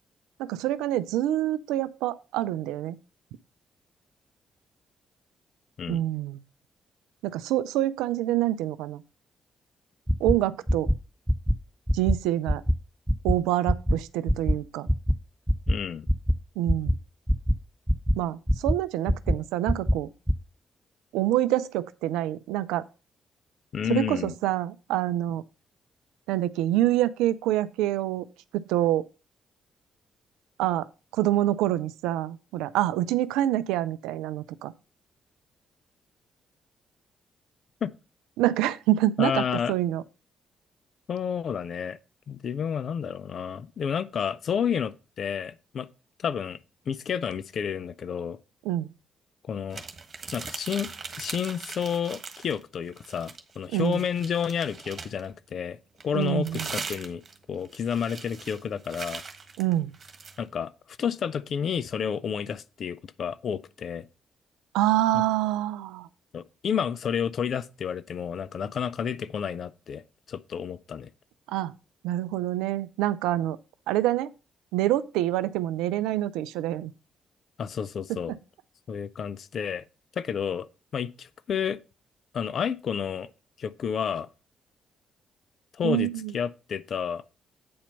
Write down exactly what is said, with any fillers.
なんかそれがね、ずーっとやっぱあるんだよね。ううん。ん。なんかそう、そういう感じで、なんていうのかな。音楽と人生がオーバーラップしてるというか。うん。うん。まあ、そんなんじゃなくてもさ、なんかこう、思い出す曲ってない？なんか、うそれこそん。さ、あの、なんだっけ、夕焼け小焼けを聞くと、あ、子供の頃にさ、ほら、あ、うちに帰んなきゃ、みたいなのとか。なんか、な、なかった、そああ、ういうの。そうだね。自分はなんだろうな。でもなんか、そういうのって、ま、多分、見つけようとは見つけれるんだけど、うん、この、なんか、深、深層記憶というかさ、この表うん、面上にある記憶じゃなくて、心の奥うん、深くに、こう、刻まれてる記憶だから、うん。なんか、ふとした時にそれを思い出すっていうことが多くて、なんかああ、今それを取り出すって言われても、なんかなかなか出てこないなって、ちょっと思ったね。あ、なるほどね。なんかあの、あれだね。寝ろって言われても寝れないのと一緒だよね。あ、そうそうそう。そういう感じで。だけど、まあ一曲、あの、愛子の曲は、当時付うん、き合ってた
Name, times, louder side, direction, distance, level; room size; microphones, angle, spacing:
voice 1, 0.4-3.0 5.9-6.4 7.2-9.0 10.2-10.9 11.9-12.6 13.2-14.9 16.6-17.0 18.2-20.1 21.1-22.9 23.9-25.4 26.3-28.3 28.5-29.1 30.6-30.9 31.1-34.7 38.4-40.0 48.6-48.9 53.7-54.0 56.1-56.7 59.6-59.9 64.7-66.1 71.5-71.7 72.0-73.6 73.9-74.3 74.7-76.9 78.1-78.4 85.8-86.3, right 14 dB, 80° right, 0.4 m, -26 dB
sound 1, 10.1-10.3 10.7-11.0 11.3-11.5 11.9-12.2 12.5-12.7 13.1-13.3 13.7-14.0 14.3-14.5 14.9-15.1 15.5-15.7 16.1-16.3 16.7-16.9 17.3-17.6 17.9-18.2 18.5-18.7 19.1-19.4 19.7-20.0 20.3-20.4, equal, 5° right, 0.5 m, -22 dB
voice 2, 15.7-16.1 23.7-24.3 37.8-37.9 39.2-39.7 41.1-42.0 42.3-45.9 46.2-46.6 46.9-48.4 49.5-49.8 50.3-50.9 51.2-55.8 56.0-57.2 57.5-59.2 60.4-60.7 61.0-64.1 66.3-70.0 70.3-71.1 77.6-78.3 78.9-79.8 80.2-81.8 82.3-83.3 83.6-84.3 85.7-87.2, left 7 dB, 60° left, 0.5 m, -30 dB
sound 2, 49.7-52.6 52.9-55.3 56.0-60.4, right 5 dB, 50° right, 1.4 m, -40 dB
8.6 x 4.3 x 5.3 m
hypercardioid pair, 45°, 0 cm